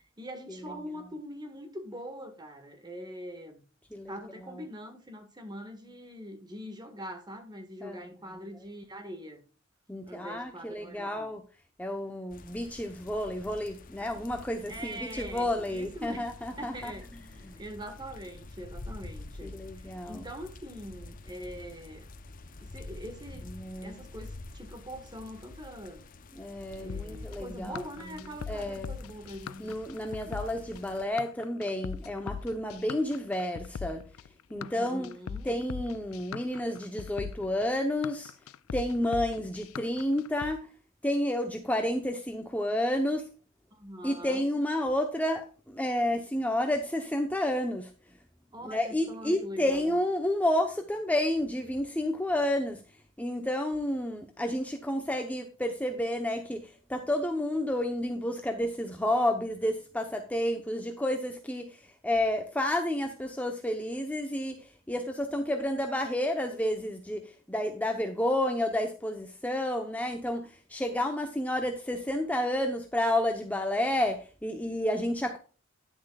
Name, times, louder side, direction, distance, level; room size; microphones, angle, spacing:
voice 1, 0.2-3.6 3.9-9.4 10.1-11.3 14.7-16.2 16.6-17.1 17.6-19.5 20.0-22.1 22.6-23.5 23.8-26.0 26.8-29.6 34.8-35.5 43.7-44.5 48.5-49.8, equal, 20° right, 1.6 m, -43 dB
voice 2, 9.9-11.4 11.8-16.9 17.4-17.5 19.4-20.2 23.4-24.0 26.4-27.8 28.5-28.9 29.6-34.0 34.5-35.1 35.4-38.3 38.7-40.7 41.0-43.3 44.0-47.9 48.6-52.8 53.2-75.4, left 1 dB, 5° left, 0.8 m, -30 dB
sound 1, 12.3-31.1, left 2 dB, 40° left, 0.7 m, -47 dB
sound 2, 26.9-40.5, left 6 dB, 85° left, 0.4 m, -40 dB
10.5 x 10.0 x 2.4 m
head